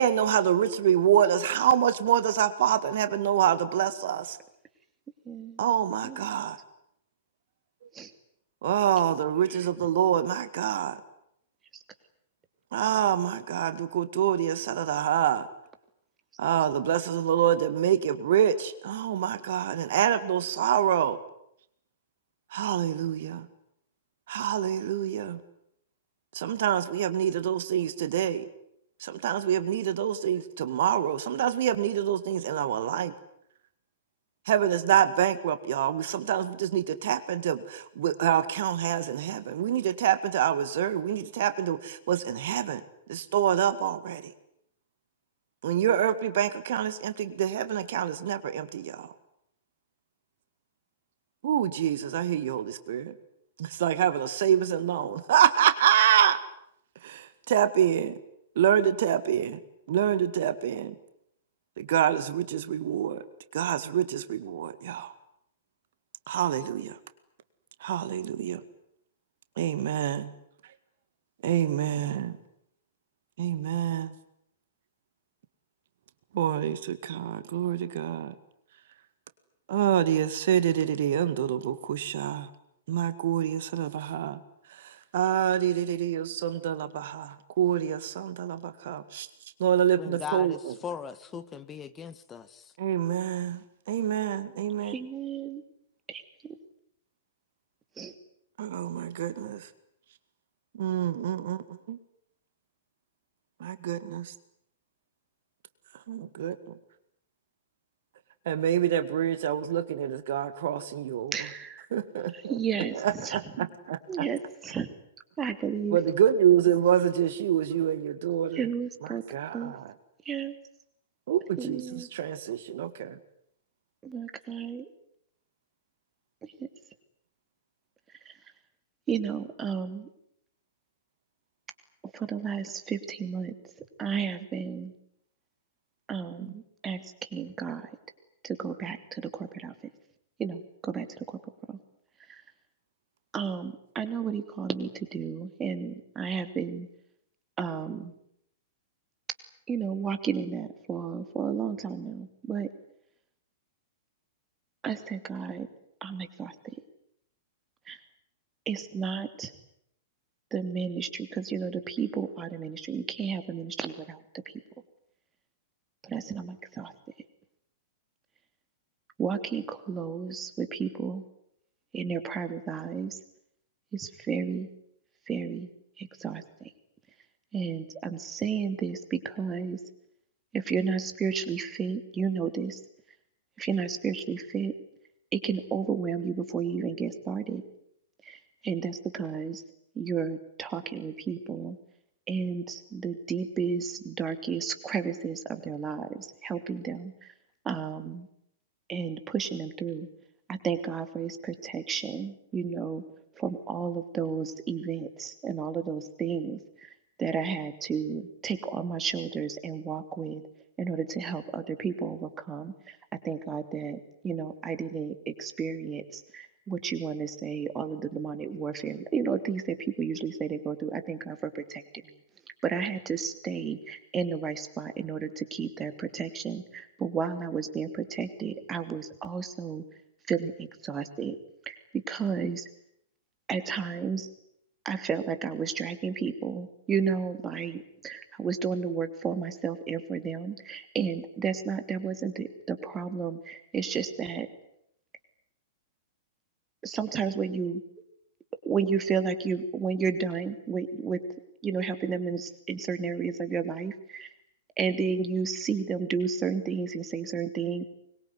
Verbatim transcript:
man know how to richly reward us. How much more does our Father in heaven know how to bless us? Oh, my God. Oh, the riches of the Lord, my God. Oh, my God. Ah, the blessings of the Lord that make it rich. Oh, my God. And add up no sorrow. Hallelujah. Hallelujah. Sometimes we have need of those things today. Sometimes we have need of those things tomorrow. Sometimes we have need of those things in our life. Heaven is not bankrupt, y'all. We sometimes we just need to tap into what our account has in heaven. We need to tap into our reserve. We need to tap into what's in heaven. It's stored up already. When your earthly bank account is empty, the heaven account is never empty, y'all. Ooh, Jesus, I hear you, Holy Spirit. It's like having a savings and loan. Tap in. Learn to tap in. Learn to tap in. The God's richest reward. God's richest reward, y'all. Hallelujah. Hallelujah. Amen. Amen. Amen. Glory to God. Glory to God. Ah, the acidity under the Bokusha. My gloria Sarabaha. Ah, the Sandalabaha. Gloria Sandalabaka. Lord, I live in When the God is cold. for us, who can be against us? Amen. Amen. Amen. Amen. Oh, my goodness. Mm, mm, mm, mm. My goodness. Oh, goodness. And maybe that bridge I was looking at is God crossing you over. Yes. Yes. I believe But the good news, it wasn't just you, it was you and your daughter. it was My both of us. God. Yes. Oh, Jesus. Amen. Transition. Okay. My God. Yes. You know, um, for the last fifteen months, I have been um, asking God to go back to the corporate office. You know, go back to the corporate world. Um, I know what He called me to do, and I have been, um, you know, walking in that for for a long time now. But I said, God, I'm exhausted. It's not the ministry, because you know the people are the ministry. You can't have a ministry without the people. But I said, I'm exhausted. Walking close with people in their private lives is very, very exhausting. And I'm saying this because if you're not spiritually fit, you know this. If you're not spiritually fit, it can overwhelm you before you even get started. And that's because you're talking with people in the deepest, darkest crevices of their lives, helping them um, and pushing them through. I thank God for His protection, you know, from all of those events and all of those things that I had to take on my shoulders and walk with in order to help other people overcome. I thank God that, you know, I didn't experience what you want to say, all of the demonic warfare, you know, things that people usually say they go through. I thank God for protecting me. But I had to stay in the right spot in order to keep that protection. But while I was being protected, I was also feeling exhausted because at times I felt like I was dragging people, you know, like I was doing the work for myself and for them. And that's not, that wasn't the, the problem. It's just that sometimes when you when you feel like you when you're done with with you know helping them in, in certain areas of your life, and then you see them do certain things and say certain things,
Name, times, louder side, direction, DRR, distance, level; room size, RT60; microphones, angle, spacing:
voice 1, 0.0-4.4 5.6-6.6 8.6-11.0 12.7-15.5 16.4-21.2 22.5-23.5 24.3-25.4 26.3-28.4 29.0-33.1 34.5-42.8 43.1-44.3 45.6-49.1 51.4-53.1 53.6-56.4 57.0-58.2 58.6-59.6 59.9-60.9 61.8-63.2 63.5-65.1 66.3-67.0 67.8-68.6 69.6-70.3 71.4-72.4 73.4-74.1 76.3-78.3 79.7-82.5 82.9-84.4 84.7-89.3 89.6-90.7 92.8-95.0 98.6-99.7 100.7-102.0 103.6-104.3 106.1-106.6 108.5-111.3 111.9-112.3 112.9-114.2 115.9-118.7 119.1-119.9 121.3-123.2 136.4-136.5, right 10 dB, 55° right, 12 dB, 1.9 m, -26 dB
voice 2, 5.2-5.6 6.0-6.3 7.9-8.1 94.8-95.6 96.1-96.5 98.0-98.1 111.3-111.9 112.3-113.4 114.1-114.9 115.4-116.0 118.5-119.2 119.5-119.7 120.2-120.5 121.6-122.1 124.0-124.9 126.6-126.7 128.2-128.3 129.1-130.1 132.1-133.5 134.0-134.9 136.1-138.0 138.4-139.7 140.4-141.2 141.7-141.8 142.3-142.4 143.3-146.9 147.6-148.1 149.7-152.7 154.8-155.7 156.0-156.5 157.9-158.0 158.7-159.5 160.5-164.5 166.0-166.9 169.2-171.2 171.9-173.2 173.9-174.7 175.3-175.7 176.0-176.7 177.5-179.8 180.5-182.8 183.6-184.7 185.3-187.6 188.2-189.6 189.9-191.8 192.3-197.3 197.6-198.3 198.9-200.1 200.5-203.0 203.4-206.9 207.2-210.4 210.8-213.0 213.2-221.8 222.6-229.8 230.3-231.4 231.7-232.7 233.5-234.3 234.8-244.5 246.8-247.8 248.6-251.2 251.6-254.3 254.8-257.8, right 6 dB, 20° right, 8 dB, 3.0 m, -32 dB
voice 3, 90.0-92.7, left 7 dB, 20° left, 12 dB, 1.4 m, -39 dB
24.5 x 22.5 x 9.6 m, 0.73 s
figure-of-eight pair, 105°, 0 cm